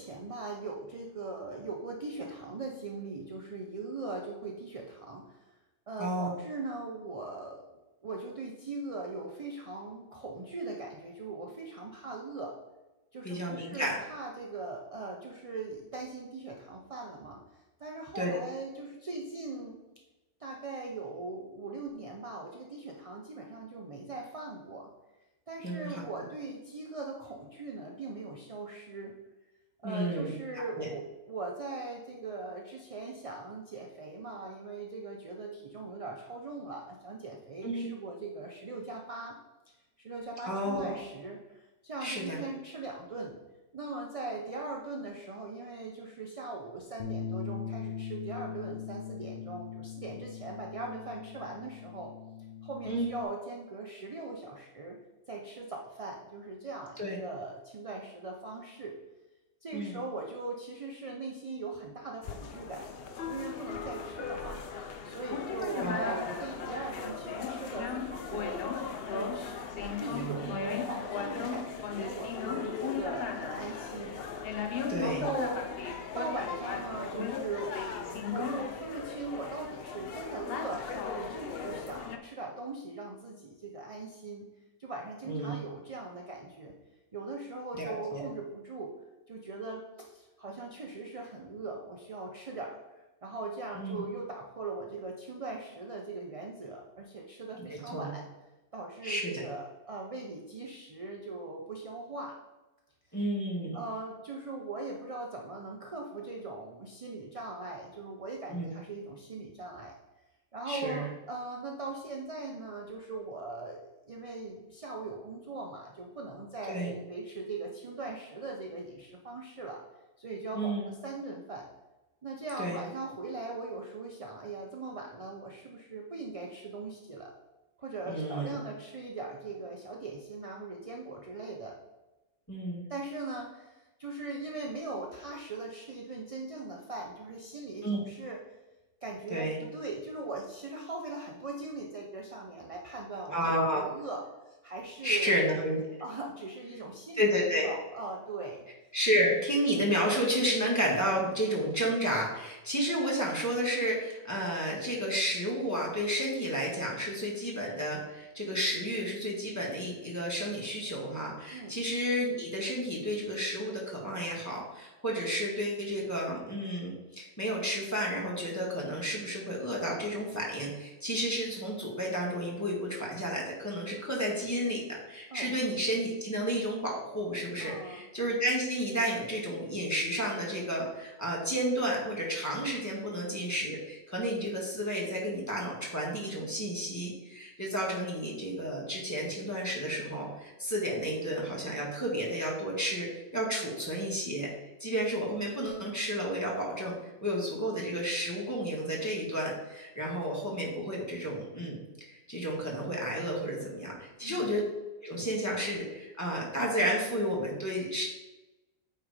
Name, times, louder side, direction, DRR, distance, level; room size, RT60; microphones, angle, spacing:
voice 1, 0.0-5.4 5.9-7.7 8.0-12.5 13.1-19.8 20.4-24.9 25.5-29.1 29.8-39.4 40.0-43.4 43.7-52.1 52.6-55.0 55.3-59.0 59.6-63.0 63.2-68.6 69.1-74.2 75.0-75.6 76.1-77.8 78.3-84.5 84.8-86.8 87.1-88.9 89.3-92.8 93.2-98.3 98.7-102.3 103.7-110.0 110.5-119.8 120.2-121.7 122.2-127.3 127.8-131.8 132.9-138.6 139.0-145.3 146.0-147.2 147.6-148.7 161.5-161.8 175.3-175.5 177.6-178.0 193.6-193.7 204.2-204.5, right 3 dB, 40° right, 0 dB, 0.5 m, -40 dB
voice 2, 6.0-6.3 13.2-13.9 18.1-18.4 25.6-26.0 29.8-30.9 37.6-37.8 40.4-40.9 42.0-42.4 52.8-53.1 57.0-57.2 59.7-60.0 65.8-66.3 70.1-70.5 74.9-75.2 85.3-85.5 87.8-88.2 93.7-94.0 97.7-98.1 99.0-99.4 103.1-103.8 108.5-108.7 110.7-111.0 116.7-116.9 120.5-120.9 122.6-122.8 128.1-128.5 132.5-132.8 137.8-138.0 139.3-139.6 143.3-143.8 145.0-146.0 147.1-147.6 148.9-194.5 194.8-204.6 205.0-208.0, equal, 10° left, -4 dB, 1.6 m, -32 dB
Bass guitar, 47.0-53.2, left 8 dB, 80° left, 1.0 m, -40 dB
sound 1, 62.2-82.2, left 6 dB, 60° left, 0.7 m, -37 dB
8.6 x 3.4 x 4.8 m, 1.1 s
omnidirectional pair, 1.5 m